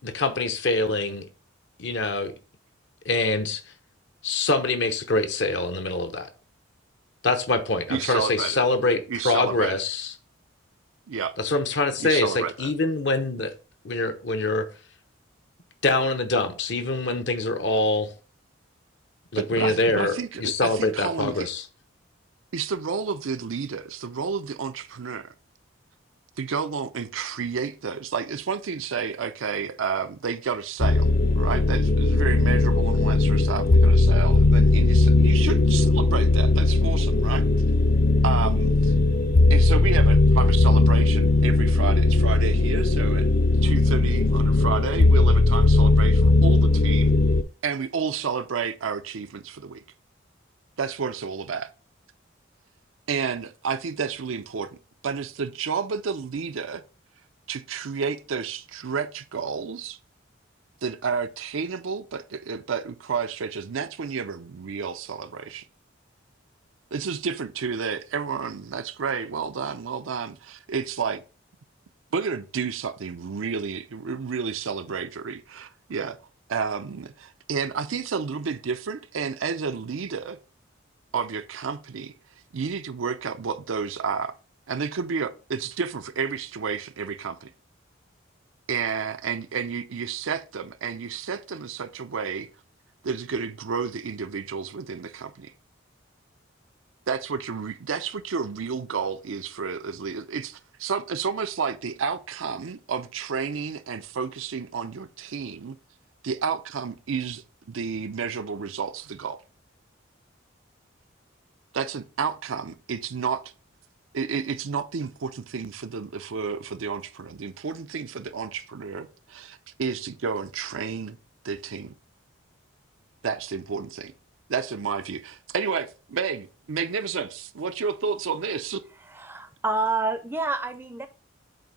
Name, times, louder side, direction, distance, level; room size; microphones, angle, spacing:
voice 1, 0.0-1.2 1.8-2.3 3.1-3.6 4.2-6.3 7.2-10.1 11.4-13.5 13.8-14.6 15.8-18.1 19.3-21.6, left 2 dB, 65° left, 0.8 m, -24 dB
voice 2, 7.9-8.6 9.1-9.8 11.1-11.4 12.0-12.7 19.4-21.5 22.5-25.3 26.4-31.1 31.3-37.4 38.2-38.9 39.5-43.3 43.6-47.1 47.6-49.8 50.8-51.7 53.1-54.8 55.0-56.8 57.5-60.0 60.8-65.7 66.9-71.2 72.1-76.2 76.5-80.4 81.1-82.1 82.5-84.3 84.7-87.5 88.7-92.5 93.0-95.5 97.1-105.8 106.2-109.4 111.7-113.4 114.1-121.2 121.4-121.9 123.2-124.1 124.5-128.8, right 6 dB, 90° right, 0.5 m, -30 dB
sound 1, 30.8-47.4, left 2 dB, 45° left, 0.4 m, -18 dB
voice 3, 129.1-131.1, right 3 dB, 10° right, 0.4 m, -28 dB
7.7 x 2.7 x 5.2 m
head